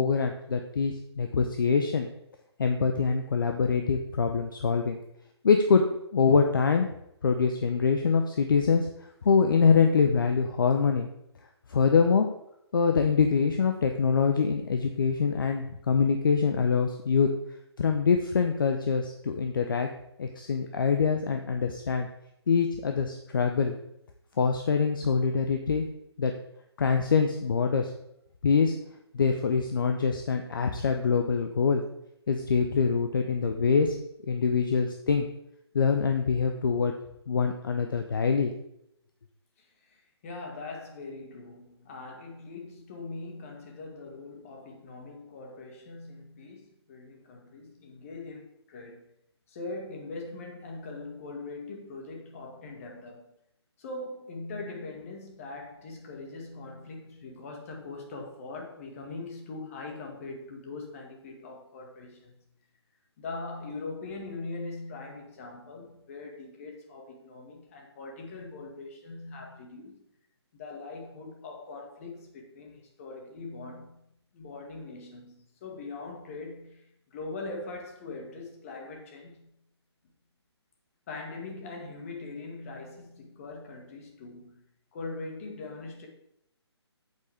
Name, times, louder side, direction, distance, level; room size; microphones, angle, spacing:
voice 1, 0.0-2.1 2.6-5.0 5.4-5.8 6.1-6.9 7.2-8.9 9.2-11.1 11.7-12.3 12.7-17.3 17.8-19.9 20.2-22.1 22.5-23.7 24.4-25.9 26.2-26.3 26.8-27.9 28.4-28.7 29.1-31.8 32.3-33.9 34.3-35.3 35.7-36.9 37.3-38.5, left 5 dB, 50° left, 0.8 m, -24 dB
voice 2, 39.6-49.1 49.5-53.3 53.8-62.3 63.2-70.0 70.5-74.1 74.3-79.6 81.1-84.6 84.9-86.1, left 3 dB, 30° left, 1.8 m, -41 dB
8.3 x 8.0 x 3.5 m
figure-of-eight pair, 140°, 14 cm